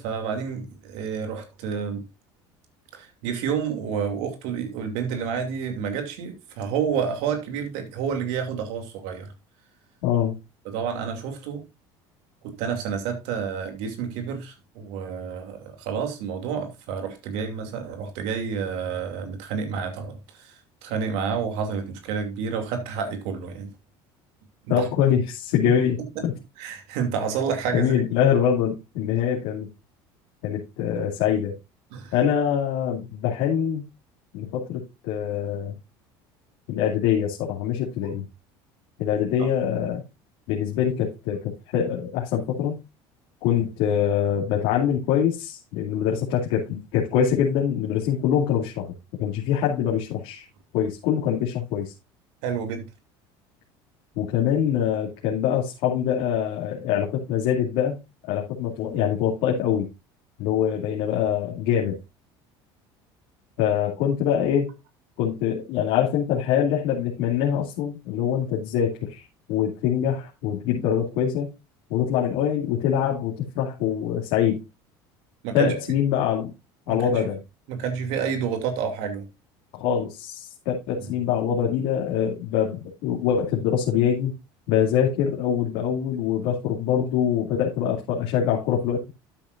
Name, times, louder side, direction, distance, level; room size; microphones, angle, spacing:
voice 1, 0.0-2.0 2.9-9.3 10.6-11.7 12.4-23.7 24.7-24.9 25.6-25.7 26.1-26.2 26.6-27.9 31.9-32.1 39.4-39.5 52.4-52.9 75.4-75.7 76.9-77.3 77.7-79.2 81.0-81.1, right 6 dB, 75° right, 2.7 m, -29 dB
voice 2, 10.0-10.3 24.7-26.0 26.2-26.3 27.7-29.7 30.4-31.5 32.1-33.8 34.3-35.8 36.7-38.2 39.0-40.0 40.5-41.4 41.7-42.8 43.4-48.9 49.2-50.4 50.7-51.9 54.1-58.0 58.3-59.9 60.4-62.0 63.6-64.7 65.2-69.2 69.5-71.5 71.9-74.6 75.5-76.5 76.9-77.4 79.7-84.3 84.7-89.1, left 9 dB, 80° left, 2.6 m, -24 dB
12.0 x 8.8 x 2.5 m
supercardioid pair, 115°, 11 cm